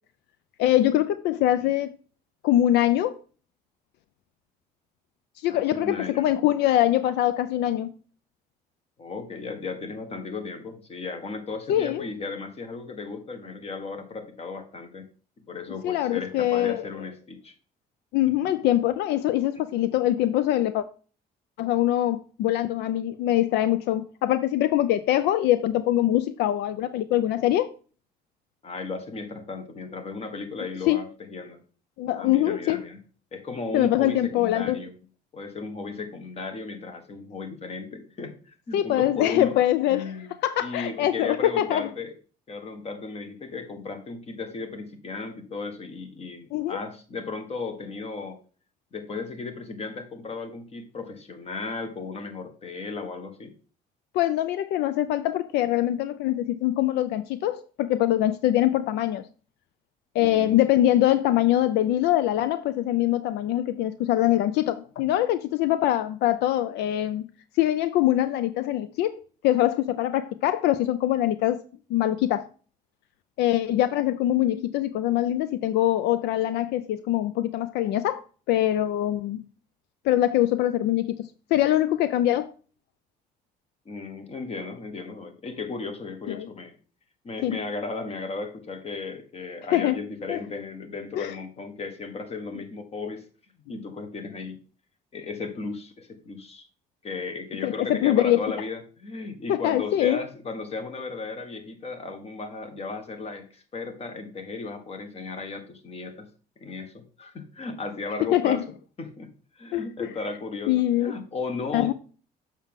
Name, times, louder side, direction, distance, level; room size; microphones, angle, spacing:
voice 1, 0.6-2.0 2.4-3.2 5.4-7.9 11.7-12.1 15.8-16.9 18.1-20.9 21.6-27.7 30.9-31.0 32.0-32.8 33.7-34.8 38.7-40.1 40.4-41.9 46.5-46.8 54.1-59.3 60.1-67.3 67.6-69.2 69.4-71.6 71.9-72.5 73.4-79.4 80.0-82.5 86.3-86.5 87.4-87.6 89.7-90.0 90.3-90.4 91.1-91.3 97.6-98.4 99.5-100.2 108.2-108.6 109.7-110.1 110.7-111.2 111.7-111.9, left 13 dB, 80° left, 0.4 m, -23 dB
voice 2, 5.5-6.3 9.0-15.1 15.5-17.5 19.5-19.6 28.6-31.6 32.2-33.0 33.3-34.9 35.3-39.6 39.9-40.3 40.6-42.1 42.5-48.4 48.9-53.5 60.2-60.6 83.8-86.7 87.2-93.2 93.7-94.6 95.1-96.7 97.0-109.3 109.5-111.9, left 3 dB, 35° left, 1.4 m, -35 dB
7.2 x 5.9 x 3.6 m
cardioid pair, 110°, 17 cm